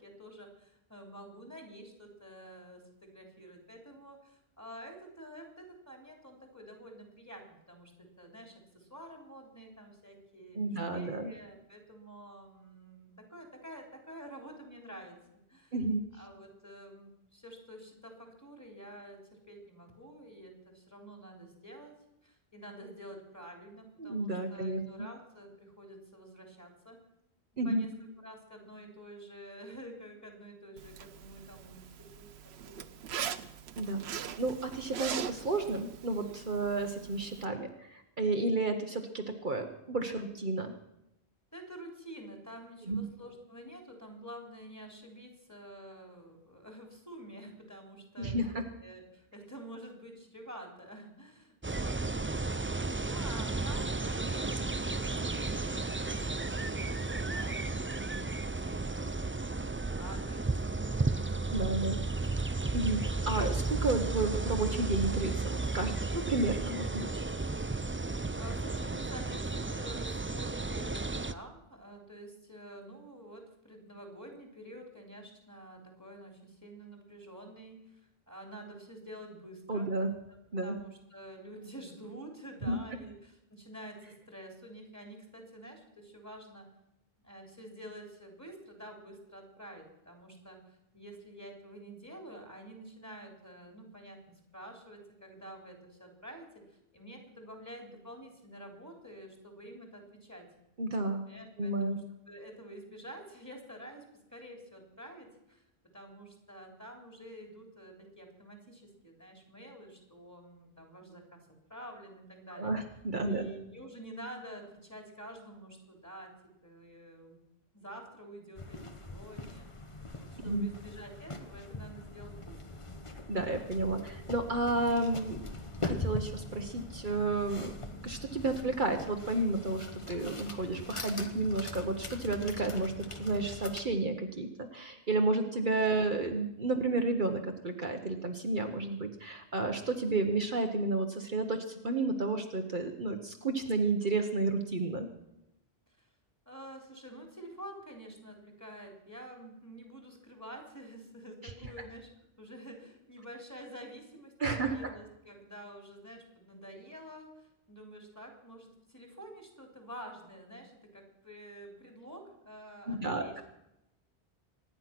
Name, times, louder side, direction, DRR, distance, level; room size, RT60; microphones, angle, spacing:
voice 1, 0.0-15.7 16.2-21.9 22.2-27.0 27.6-27.9 28.2-32.3 32.6-33.3 41.5-61.5 68.3-79.9 80.3-80.4 80.6-86.7 87.2-100.5 101.3-104.0 104.3-105.6 105.9-111.4 111.7-112.7 113.3-116.3 116.6-117.4 117.7-119.7 120.2-122.9 135.9-136.0 145.9-146.1 146.5-152.1 152.4-163.4, right 1 dB, 15° left, 2 dB, 3.4 m, -49 dB
voice 2, 10.5-11.3 15.7-16.0 24.0-25.1 27.6-27.9 33.8-40.7 42.9-43.0 48.2-48.6 61.5-62.0 62.7-67.2 79.7-80.1 80.5-80.8 82.6-82.8 100.8-101.2 101.6-102.0 112.6-113.4 120.4-120.7 123.3-125.4 125.8-127.7 128.0-145.1 151.4-151.5 154.4-154.9 162.9-163.4, right 2 dB, 50° right, 4 dB, 1.3 m, -32 dB
Zipper (clothing), 30.8-37.5, right 8 dB, 85° right, 1.0 m, -41 dB
sound 1, 51.6-71.3, right 3 dB, 20° right, 0.3 m, -33 dB
sound 2, 118.6-133.8, left 2 dB, 30° left, 1.2 m, -42 dB
24.5 x 9.9 x 6.0 m, 0.85 s
omnidirectional pair, 1.0 m